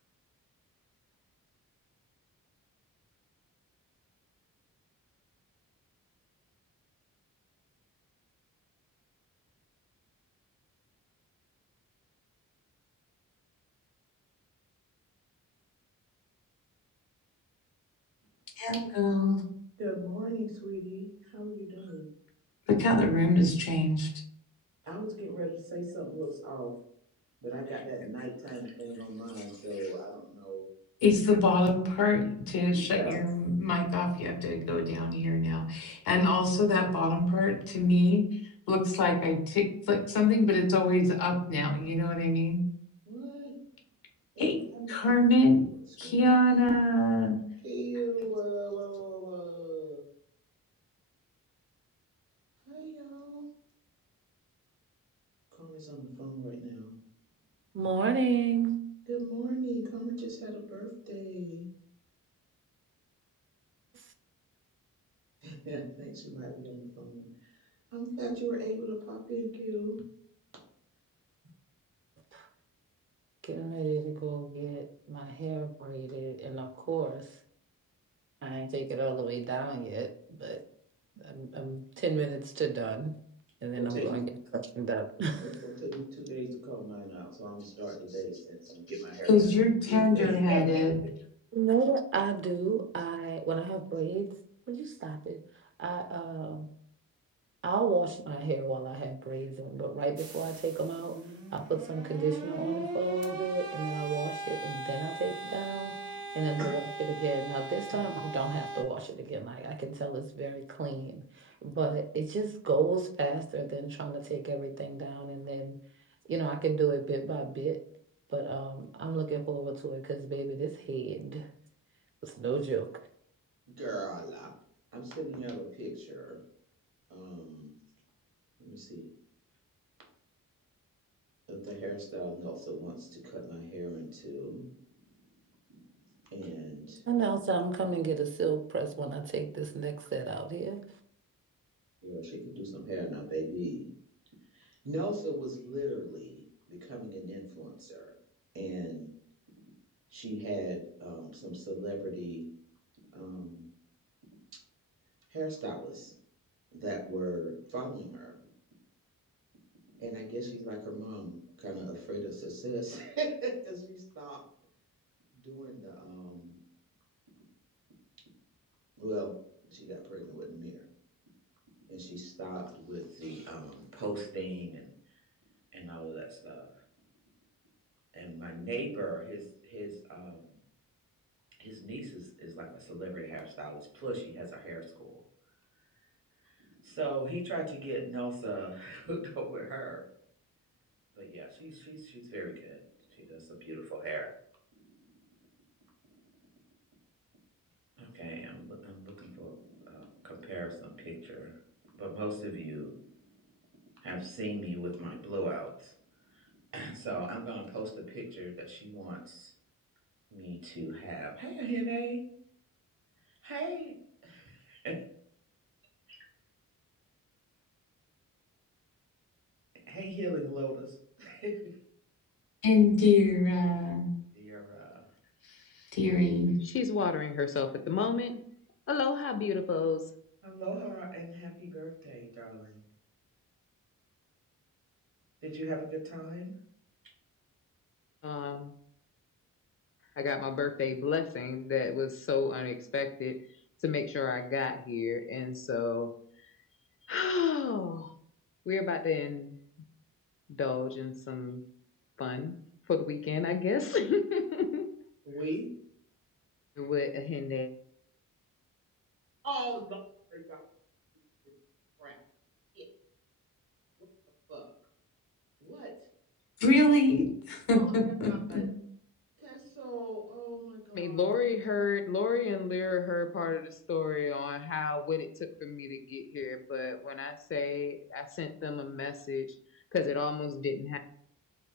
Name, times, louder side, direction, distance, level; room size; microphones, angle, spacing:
voice 1, 18.6-19.4 22.7-24.1 31.0-38.3 38.7-42.6 44.4-44.6 44.9-45.7 46.0-47.4 89.3-91.0 222.6-224.1 225.9-226.5 266.6-268.7, left 2 dB, 85° left, 0.8 m, -25 dB
voice 2, 19.8-22.1 24.8-26.7 27.4-30.7 32.7-33.2 43.1-43.5 44.3-45.1 45.9-46.3 47.6-50.0 52.6-53.5 55.5-57.0 59.1-61.7 65.4-67.5 67.9-70.0 83.8-84.2 85.4-89.6 89.9-91.1 106.6-106.7 123.8-124.5 124.9-126.4 127.1-127.7 128.6-129.1 131.5-134.6 136.3-137.0 142.0-143.9 144.5-148.1 148.5-149.1 150.1-152.4 153.1-153.7 154.5-154.6 155.3-156.1 156.7-158.4 160.0-164.4 165.3-166.5 169.0-169.3 169.6-170.8 171.9-174.9 175.7-176.7 178.1-180.6 181.6-185.1 186.8-190.0 191.1-192.8 193.1-194.3 198.0-199.5 199.8-201.6 201.9-202.9 204.0-205.9 206.3-206.5 206.7-209.5 210.3-212.2 213.4-213.9 214.2-215.0 216.1-216.2 219.9-221.6 224.3-225.0 230.4-232.8 235.4-236.5 255.3-255.7 259.4-260.0 260.3-260.6 262.0-262.2 262.7-262.8 264.5-264.7 265.6-265.9 267.7-267.9 268.3-268.7 269.4-271.4, right 1 dB, 70° right, 1.3 m, -38 dB
voice 3, 57.7-58.8 72.3-72.5 73.4-77.3 78.4-80.1 80.4-80.6 81.2-83.2 83.6-84.2 84.5-85.5 91.5-94.3 94.7-95.4 95.8-96.7 97.6-101.2 101.5-115.8 116.3-117.8 118.3-121.5 122.2-123.1 137.1-140.8, right 5 dB, 35° right, 0.4 m, -32 dB
sound 1, 100.2-108.8, right 3 dB, 90° right, 0.6 m, -40 dB
voice 4, 226.6-228.4 228.9-230.1 238.2-238.7 240.2-243.4 243.8-246.1 247.1-248.1 248.7-249.6 250.5-251.6 252.2-252.6 252.9-254.9 256.8-257.7 270.9-279.5 279.9-281.0, left 5 dB, 40° left, 0.4 m, -32 dB
3.3 x 2.2 x 3.4 m
supercardioid pair, 50°, 35 cm